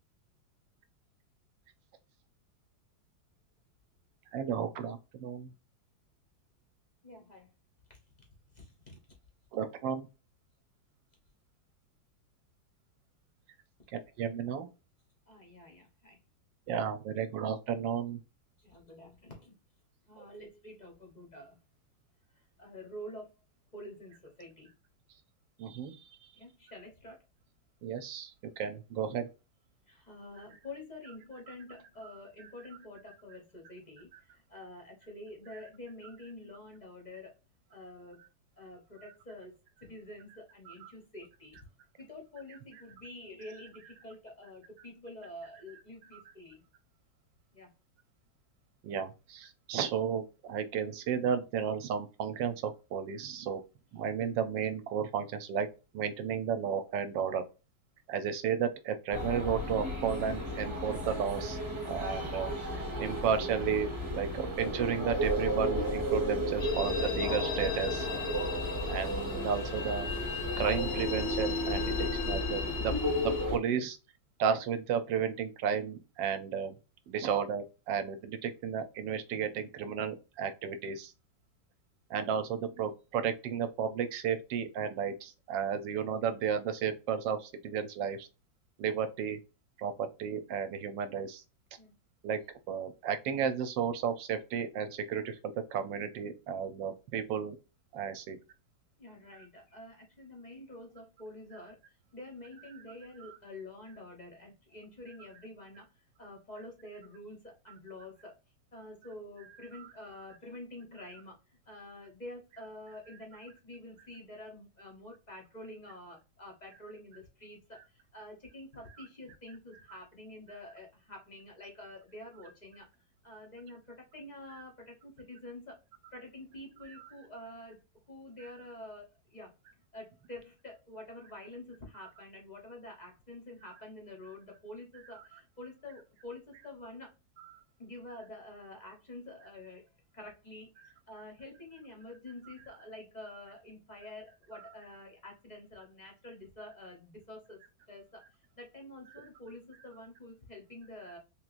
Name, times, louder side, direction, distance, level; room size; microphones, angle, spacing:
voice 1, 4.3-5.5 9.5-10.1 13.9-14.7 16.7-18.2 20.2-20.3 25.6-26.3 27.8-29.3 32.4-32.5 34.1-34.2 40.7-40.9 45.7-45.8 46.1-46.2 48.8-53.6 53.9-55.7 55.9-57.4 58.1-61.6 61.8-68.1 68.8-70.1 70.6-72.9 73.2-74.0 74.4-76.8 77.1-81.1 82.1-88.3 88.8-89.4 89.8-91.4 92.2-92.4 92.7-97.5 97.9-98.4 103.2-103.4 109.7-109.9 110.2-110.3 117.7-117.8 127.0-127.1 135.2-135.4 149.1-149.2, right 7 dB, 75° right, 1.2 m, -33 dB
voice 2, 7.0-7.5 7.9-8.3 8.5-9.0 15.3-16.2 18.6-19.5 20.0-21.6 22.3-23.3 23.7-24.7 26.3-27.2 29.9-37.3 37.7-38.3 38.6-39.5 39.8-41.6 42.0-46.6 47.5-47.7 91.8-91.9 99.0-101.8 102.1-108.4 108.7-111.4 111.7-122.9 123.2-125.8 126.1-127.8 128.1-129.5 129.9-137.1 137.8-139.9 140.1-140.7 141.1-147.6 147.9-148.2 148.5-151.2, left 1 dB, 35° left, 0.6 m, -48 dB
sound 1, 59.1-73.6, equal, 25° right, 0.6 m, -34 dB
sound 2, 66.6-73.4, left 5 dB, 85° left, 0.5 m, -36 dB
3.6 x 3.1 x 2.4 m
omnidirectional pair, 2.1 m